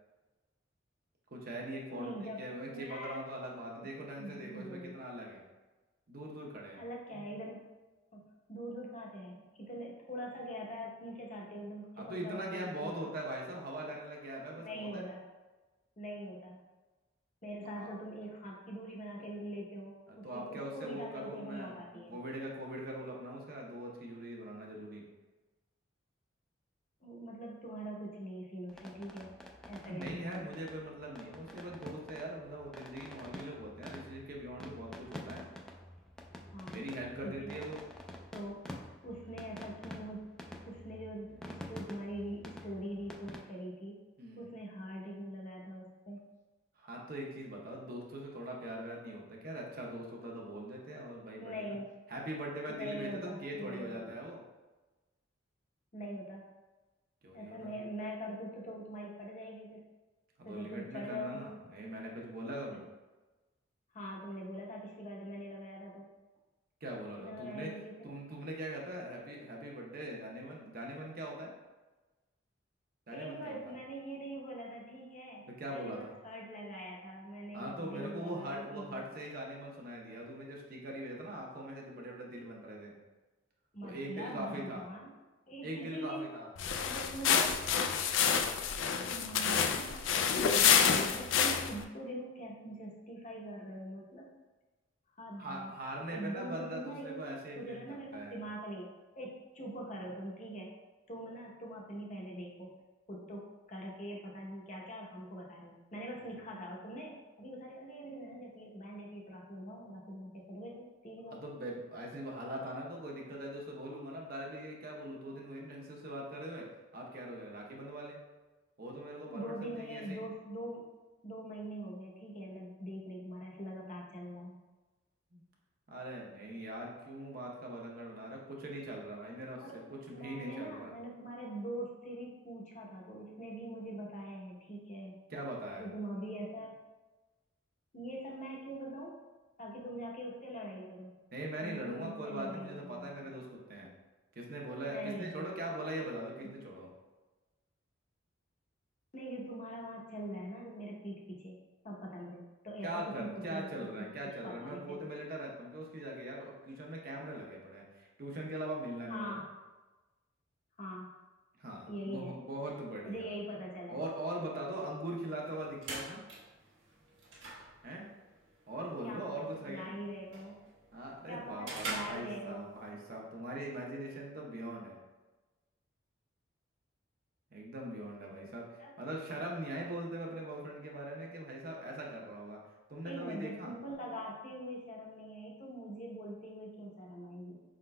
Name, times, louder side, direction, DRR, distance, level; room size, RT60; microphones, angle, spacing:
voice 1, 1.3-5.4 6.1-6.8 12.0-15.0 17.8-17.9 20.1-25.0 29.8-35.4 36.7-37.8 44.2-44.5 46.8-51.8 52.1-54.4 57.2-57.7 60.4-62.8 66.8-67.7 68.0-71.5 73.1-73.7 75.5-76.2 77.5-82.9 83.8-84.9 85.6-86.5 95.4-98.4 111.3-116.7 116.9-118.2 118.8-120.2 125.3-125.4 125.9-129.6 129.9-130.9 135.3-135.9 141.3-143.9 144.3-146.9 152.8-159.3 161.6-163.3 163.9-166.2 167.8-168.1 168.7-169.9 170.9-175.0 177.5-182.6 182.9-183.7, right 1 dB, 55° right, -1 dB, 0.8 m, -42 dB
voice 2, 1.9-3.3 3.8-3.9 4.1-5.0 6.8-7.6 8.1-8.2 8.5-13.1 14.5-15.2 16.0-16.6 17.4-22.2 27.0-29.3 29.7-30.5 36.5-36.8 37.2-37.6 38.3-38.6 39.0-40.2 40.7-44.0 44.4-46.2 51.4-51.9 52.7-54.0 55.9-56.4 57.3-59.8 60.4-61.5 62.7-62.8 63.9-66.1 67.2-68.1 73.1-79.0 83.7-85.1 85.5-86.3 86.7-87.6 89.0-94.2 95.2-95.7 96.1-97.3 97.5-98.9 99.1-100.7 101.1-102.7 103.1-103.4 103.7-111.4 119.3-120.8 121.2-124.6 129.6-129.8 130.1-135.2 135.8-136.7 137.9-139.1 139.6-141.1 141.6-143.1 144.8-145.5 146.4-146.5 149.1-151.6 151.8-154.1 154.4-155.1 159.1-159.4 160.8-161.1 161.9-162.4 163.0-164.0 169.0-170.6 171.3-172.7 178.8-178.9 183.0-187.5, equal, 40° left, -2 dB, 0.8 m, -43 dB
sound 1, 28.7-43.4, left 1 dB, 5° left, 0.4 m, -49 dB
sound 2, 86.6-91.8, left 7 dB, 90° left, 0.4 m, -28 dB
sound 3, 165.4-172.9, right 2 dB, 90° right, 1.2 m, -46 dB
5.0 x 3.8 x 2.2 m, 1.2 s
head